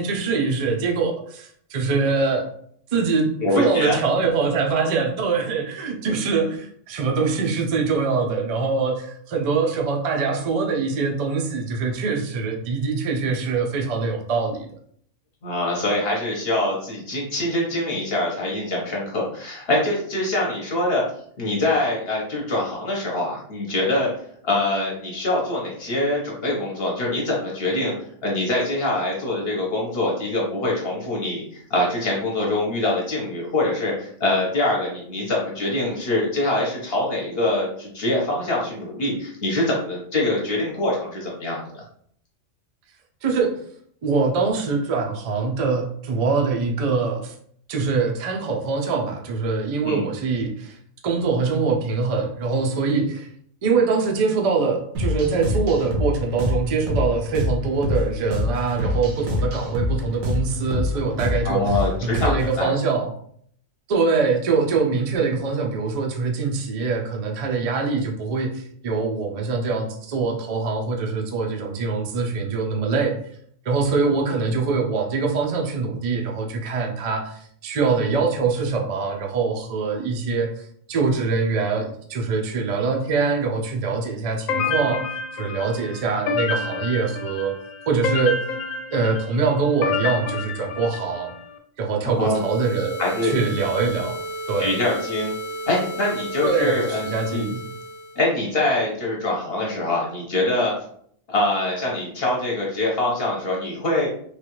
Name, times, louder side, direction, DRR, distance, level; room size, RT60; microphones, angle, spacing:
voice 1, 0.0-2.4 2.9-14.7 43.2-43.6 44.0-47.3 47.7-50.8 51.0-53.3 53.6-63.1 63.9-73.1 73.6-85.0 85.3-87.5 87.9-88.3 88.9-91.3 91.8-94.2 94.5-94.7 96.4-97.6, right 4 dB, 65° right, 1 dB, 0.3 m, -23 dB
voice 2, 3.4-4.0 15.4-21.0 21.4-24.1 24.4-27.9 28.2-41.8 49.8-50.1 61.4-62.7 92.0-92.4 93.0-93.4 94.6-95.3 95.7-97.5 98.2-100.7 101.3-104.1, left 2 dB, 55° left, -3 dB, 0.9 m, -24 dB
sound 1, 55.0-62.6, left 1 dB, 90° right, 1.1 m, -26 dB
sound 2, 84.5-91.4, left 5 dB, 85° left, 1.0 m, -28 dB
sound 3, 92.1-98.3, right 1 dB, 50° right, 0.7 m, -33 dB
3.2 x 2.3 x 2.9 m, 0.64 s
omnidirectional pair, 1.4 m